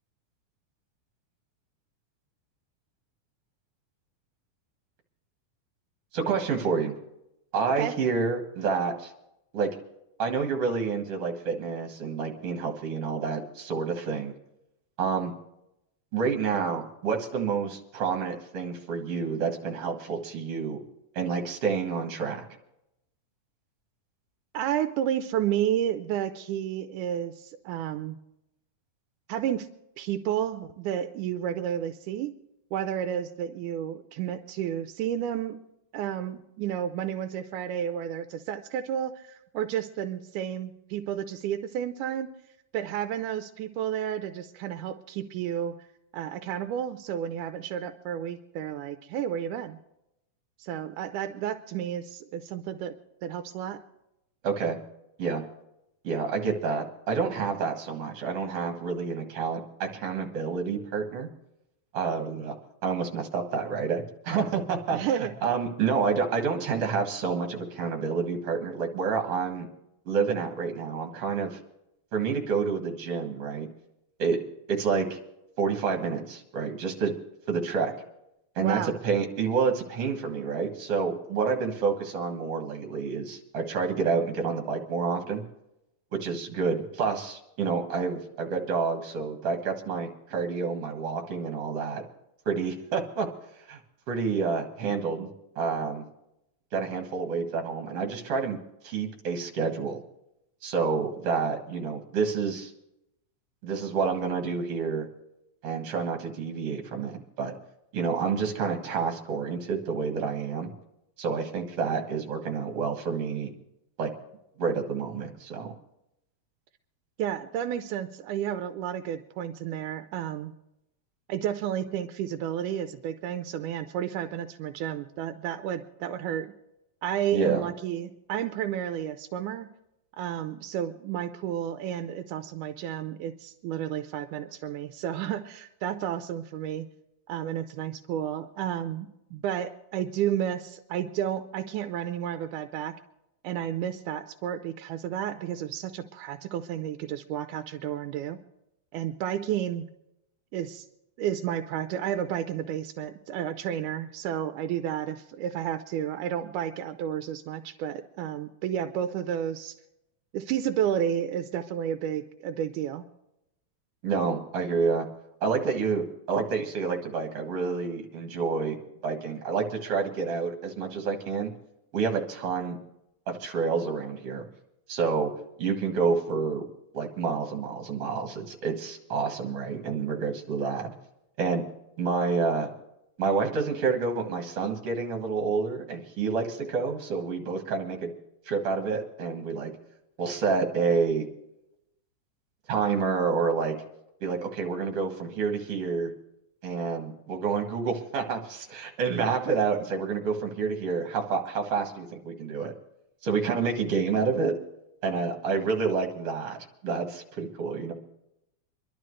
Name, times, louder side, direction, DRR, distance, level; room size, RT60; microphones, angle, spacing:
voice 1, 6.1-6.9 7.5-9.1 9.5-9.7 10.2-14.4 15.0-15.3 16.1-20.8 21.2-22.5 54.4-54.8 55.2-55.4 56.0-61.3 61.9-62.5 62.8-69.7 70.1-71.6 72.1-73.7 74.2-74.4 74.7-75.1 75.6-77.1 77.5-77.9 78.6-85.4 86.1-92.0 92.5-93.3 93.7-93.8 94.1-95.3 95.6-96.1 96.7-98.6 98.8-100.0 100.6-102.7 103.6-105.1 105.6-107.5 107.9-110.7 111.2-113.5 114.0-114.1 114.6-115.7 127.3-127.7 164.0-165.1 165.4-168.8 169.0-171.5 171.9-172.8 173.3-174.4 174.9-175.3 175.6-176.7 176.9-180.9 181.4-181.6 182.0-182.7 183.2-188.1 188.5-189.7 190.2-191.3 192.7-193.8 194.2-196.1 196.6-202.7 203.2-204.5 205.0-207.9, right 5 dB, 55° right, 3 dB, 2.4 m, -28 dB
voice 2, 24.5-28.2 29.3-29.7 30.0-32.3 32.7-35.6 35.9-42.3 42.7-45.8 46.1-49.8 50.6-53.0 53.2-53.8 64.9-65.3 78.6-78.9 117.2-120.5 121.3-126.5 127.0-129.7 130.2-136.9 137.3-143.0 143.4-148.4 148.9-149.9 150.5-150.9 151.2-159.8 160.3-163.0, right 10 dB, 85° right, 9 dB, 2.1 m, -31 dB
25.0 x 12.0 x 3.2 m, 0.85 s
omnidirectional pair, 3.6 m